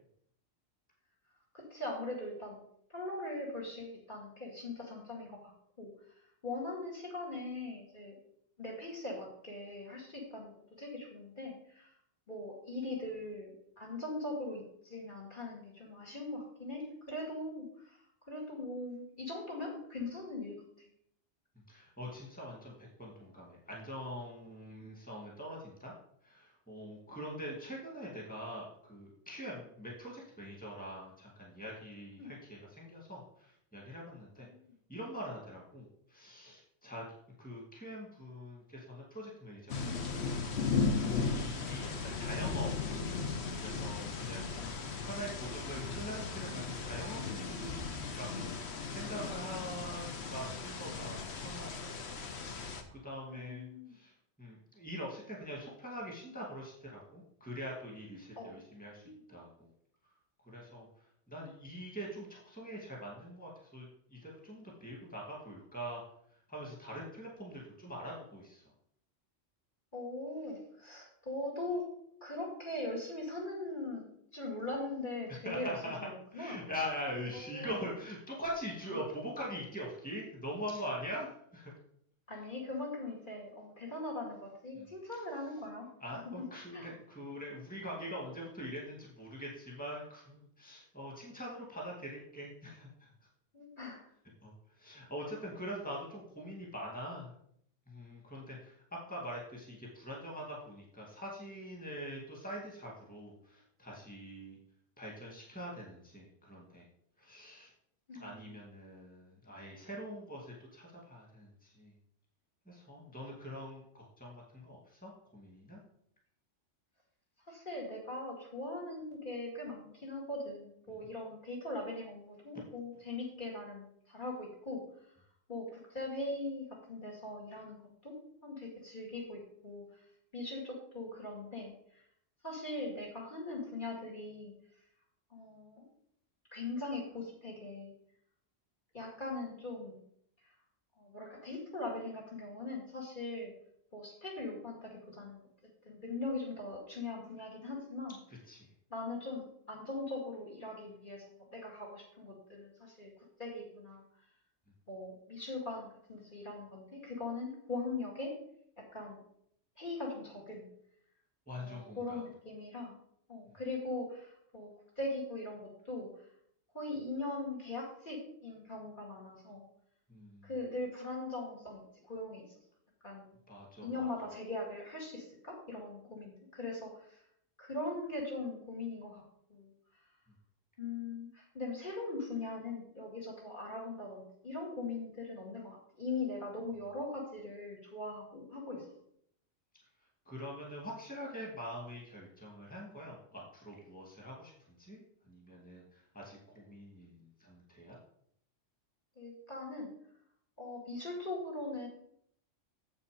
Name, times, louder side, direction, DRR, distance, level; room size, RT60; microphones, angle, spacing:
voice 1, 1.5-2.6 2.9-5.5 5.8-5.9 6.4-8.2 8.6-11.9 12.3-13.5 13.8-18.0 18.3-20.6 32.2-32.3 34.5-34.6 44.6-44.8 53.3-54.0 58.4-58.7 59.0-59.2 69.9-71.9 72.2-76.6 77.3-77.9 78.9-79.0 82.3-85.9 86.2-86.5 86.7-86.9 93.5-94.0 95.3-95.4 108.1-108.4 117.5-124.8 125.5-128.1 128.4-129.8 130.3-132.0 132.4-134.5 135.3-135.8 136.5-137.9 138.9-140.0 141.0-143.5 143.9-145.4 145.9-148.2 148.9-153.1 153.4-154.0 154.9-158.3 158.8-159.2 159.8-160.7 161.5-162.9 163.3-166.1 166.7-169.6 170.4-172.4 173.0-173.3 173.8-177.2 177.6-179.2 179.5-179.7 180.8-188.9 199.2-199.9 200.6-201.9, left 2 dB, 40° left, -2 dB, 2.3 m, -41 dB
voice 2, 21.7-25.9 26.2-34.5 34.9-37.1 37.4-40.7 41.0-42.7 43.5-44.4 45.0-52.5 52.9-54.1 54.4-59.0 59.3-59.7 60.4-60.9 61.3-66.0 66.5-68.6 75.3-76.0 76.3-81.7 84.7-85.2 86.0-93.1 94.4-97.3 97.9-104.6 105.0-106.8 107.2-107.7 108.1-111.9 112.7-115.8 121.0-121.1 148.3-148.7 161.5-162.2 170.1-170.5 173.5-174.3 190.3-198.0, equal, 5° left, -2 dB, 2.3 m, -44 dB
sound 1, 39.7-52.8, left 5 dB, 65° left, 1.2 m, -36 dB
7.6 x 7.0 x 5.2 m, 0.69 s
omnidirectional pair, 1.2 m